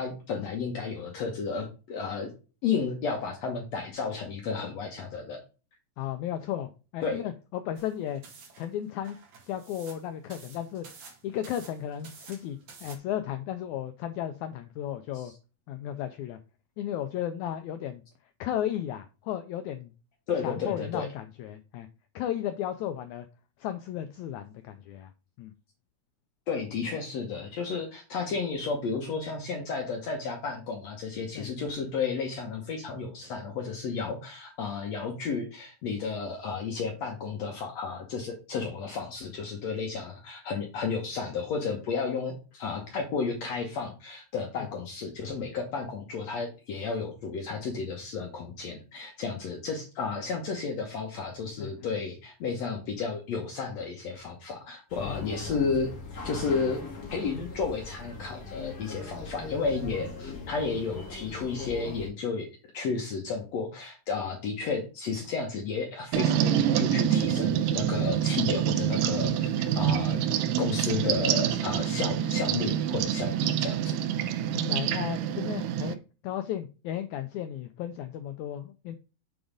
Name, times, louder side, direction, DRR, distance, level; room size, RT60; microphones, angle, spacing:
voice 1, 0.0-2.3 2.6-5.4 7.0-7.2 15.1-15.2 20.3-21.1 26.5-56.8 57.1-62.5 62.7-74.0, left 5 dB, 65° left, 2 dB, 1.9 m, -32 dB
voice 2, 6.0-8.2 8.6-9.2 9.5-10.9 11.2-15.3 15.7-16.4 16.8-18.0 18.4-19.9 20.4-21.9 22.1-23.3 23.6-25.1 25.4-25.5 31.3-31.5 44.6-44.7 51.6-51.9 55.0-55.5 74.5-79.0, left 11 dB, 85° left, 8 dB, 1.7 m, -34 dB
sound 1, 7.8-13.0, right 5 dB, 55° right, 2.5 m, -51 dB
sound 2, 54.9-62.1, left 3 dB, 40° left, 1.5 m, -40 dB
sound 3, 66.1-75.9, right 9 dB, 75° right, 2.0 m, -26 dB
7.0 x 3.9 x 5.0 m, 0.33 s
omnidirectional pair, 3.9 m